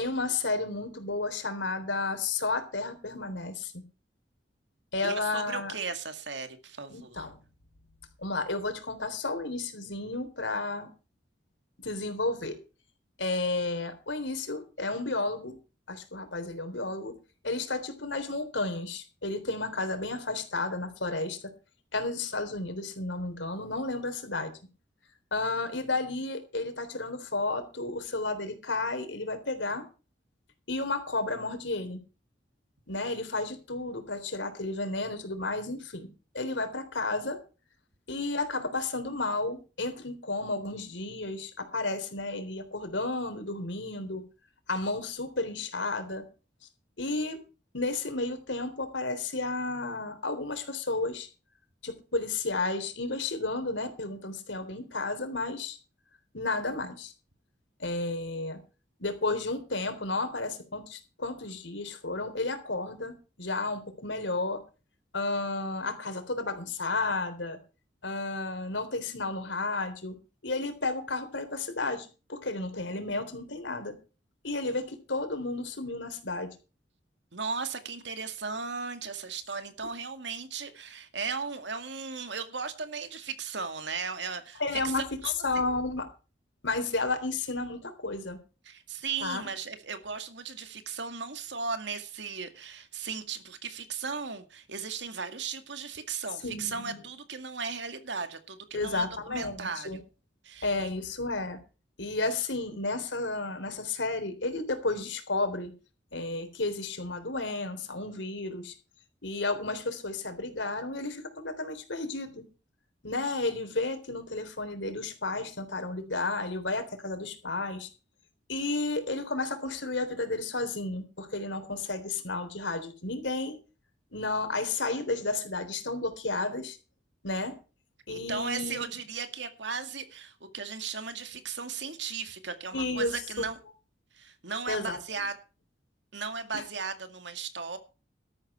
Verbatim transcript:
Tem uma série muito boa chamada Só a Terra Permanece. E é sobre o que Ela, essa série, por favor? então, vamos lá, eu vou te contar só o iniciozinho para desenvolver. É, o início é um biólogo, acho que o rapaz ele é um biólogo. Ele está tipo nas montanhas. Ele tem uma casa bem afastada na floresta. É nos Estados Unidos, se não me engano, não lembro a cidade. Ah, e dali ele tá tirando foto, o celular dele cai, ele vai pegar e uma cobra morde ele, né? Ele faz de tudo para tirar aquele veneno e tudo mais, enfim. Ele vai para casa e acaba passando mal, entra em coma alguns dias, aparece, né, ele acordando, dormindo, a mão super inchada. E nesse meio tempo aparece a, algumas pessoas, tipo policiais, investigando, né, perguntando se tem alguém em casa, mas nada mais. É, depois de um tempo, não aparece quantos, quantos dias foram, ele acorda já um pouco melhor, ah, a casa toda bagunçada, ah, não tem sinal no rádio, e ele pega o carro para ir para a cidade, porque ele não tem alimento, não tem nada. E ele vê que todo mundo sumiu na cidade. Nossa, que interessante essa história. Então, realmente é um, é um. Eu gosto também de ficção, né? É- É uma ficção não no ficção, mas ela ensina muita coisa, Sim, tá? mas eu gosto muito de ficção não só nesse sentido, porque ficção, existem vários tipos de ficção. Ficção é Sim, tudo que não é realidade, é tudo que não é documentário. exatamente. É, isso é. E assim, nessa, nessa série, ele depois descobre é, que existe uma doença, um vírus, e algumas pessoas se abrigaram e ele fica completamente perdido, né? Ele vê que no telefone dele os pais tentaram ligar, ele vai até a casa dos pais e ele começa a construir a vida dele sozinho, porque ele não consegue sinal de rádio de ninguém, não, as saídas da cidade estão bloqueadas, né? Então, esse eu E diria que é quase o que a gente chama de ficção científica, que é uma coisa que isso, não, não é exato. baseada, não é baseada numa história.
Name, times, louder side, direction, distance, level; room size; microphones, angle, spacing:
voice 1, 0.0-3.8 4.9-5.7 6.9-7.4 8.2-10.9 11.8-12.6 13.2-15.6 15.9-17.2 17.4-21.5 21.9-24.5 25.3-29.8 30.7-32.0 32.9-37.4 38.1-44.2 44.7-46.2 47.0-47.4 47.7-51.3 51.8-55.8 56.3-57.1 57.8-58.6 59.0-64.6 65.1-67.6 68.0-70.2 70.4-74.0 74.4-76.5 84.6-85.0 85.4-86.1 86.6-88.4 89.2-89.4 96.4-97.0 98.7-100.0 100.6-101.6 102.0-105.7 106.1-108.7 109.2-112.5 113.0-117.9 118.5-123.6 124.1-126.8 127.2-127.6 128.1-128.8 132.7-133.5 134.7-135.0 136.5-136.6, left 3 dB, 85° left, 3.6 m, -32 dB
voice 2, 5.0-7.3 77.3-85.3 88.7-100.0 100.4-100.9 128.1-133.6 134.1-135.3 136.1-137.8, right 5 dB, 75° right, 2.1 m, -36 dB
13.0 x 11.5 x 4.4 m
head